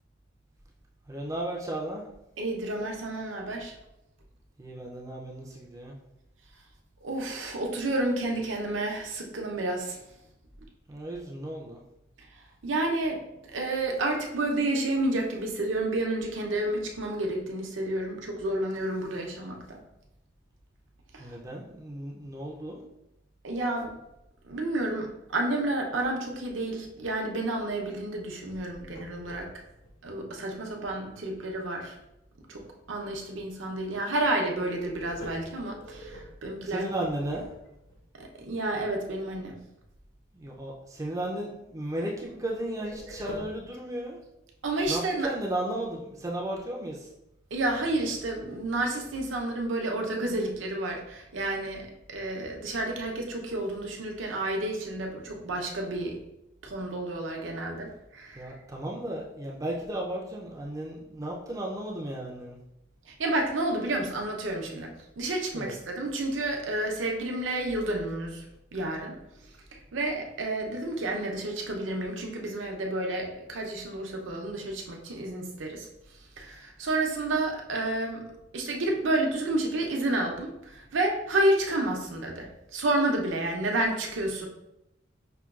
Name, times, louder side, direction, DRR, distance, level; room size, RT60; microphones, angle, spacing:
voice 1, 1.1-2.0 4.6-6.0 10.9-11.8 21.2-22.8 36.6-37.5 40.3-44.2 44.9-47.1 58.4-62.6 65.5-65.7, right 1 dB, 15° right, -2 dB, 0.4 m, -34 dB
voice 2, 2.4-3.7 7.0-10.0 12.6-13.2 13.5-19.8 21.1-21.3 23.4-24.0 24.4-29.5 30.0-32.0 32.5-32.6 32.9-36.9 38.2-39.6 44.6-45.3 47.5-56.2 56.6-58.5 63.1-68.4 68.7-69.2 69.9-75.9 76.4-84.5, right 2 dB, 80° right, 1 dB, 0.7 m, -30 dB
sound 1, 28.7-29.9 34.4-38.0 42.5-43.7, equal, 75° left, 1.4 m, -45 dB
5.6 x 2.2 x 2.3 m, 0.87 s
head